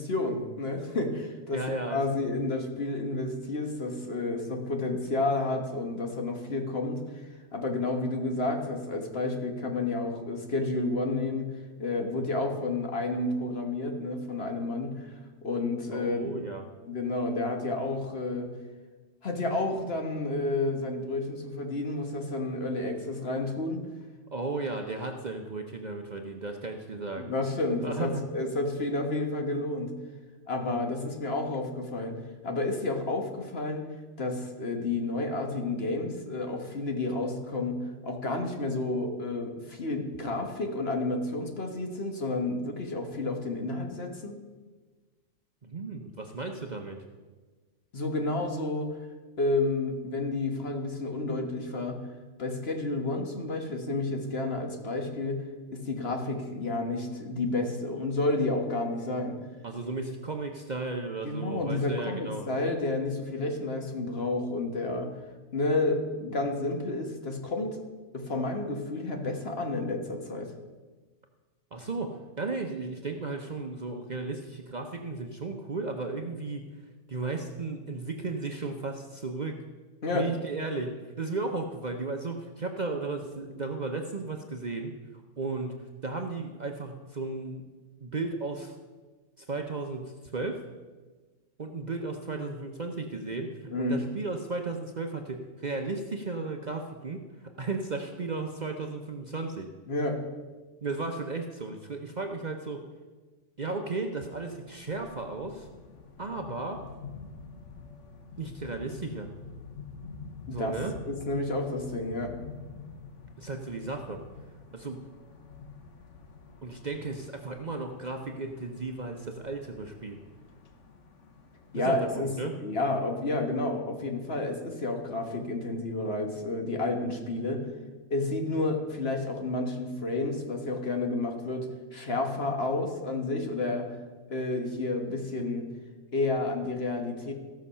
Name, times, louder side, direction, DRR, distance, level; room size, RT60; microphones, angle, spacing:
voice 1, 0.0-7.3 7.5-16.3 16.9-18.5 19.2-23.8 27.2-29.9 30.5-33.9 34.2-44.4 47.9-49.0 49.4-52.1 52.4-59.4 61.2-65.1 65.5-67.8 68.1-70.5 80.0-80.3 93.7-94.1 99.9-100.2 110.5-110.8 111.0-112.3 121.7-127.7 128.1-134.0 134.3-135.7 136.1-137.3, left 2 dB, 50° left, 3 dB, 1.5 m, -30 dB
voice 2, 1.5-2.0 15.9-16.6 24.3-27.3 27.8-28.2 45.6-47.0 59.6-62.4 71.7-72.1 72.4-76.6 77.1-79.6 80.1-84.9 85.4-85.7 86.0-87.6 88.0-88.7 89.4-90.0 90.3-90.6 91.6-97.2 97.6-99.7 100.8-102.8 103.6-105.7 106.2-106.8 108.4-109.3 110.5-110.9 113.4-114.2 114.7-115.0 116.6-120.2 121.7-122.5, right 3 dB, 40° right, 3 dB, 0.8 m, -34 dB
sound 1, 104.7-122.5, left 5 dB, 65° left, 1.4 m, -47 dB
16.0 x 6.3 x 5.6 m, 1.3 s
omnidirectional pair, 1.4 m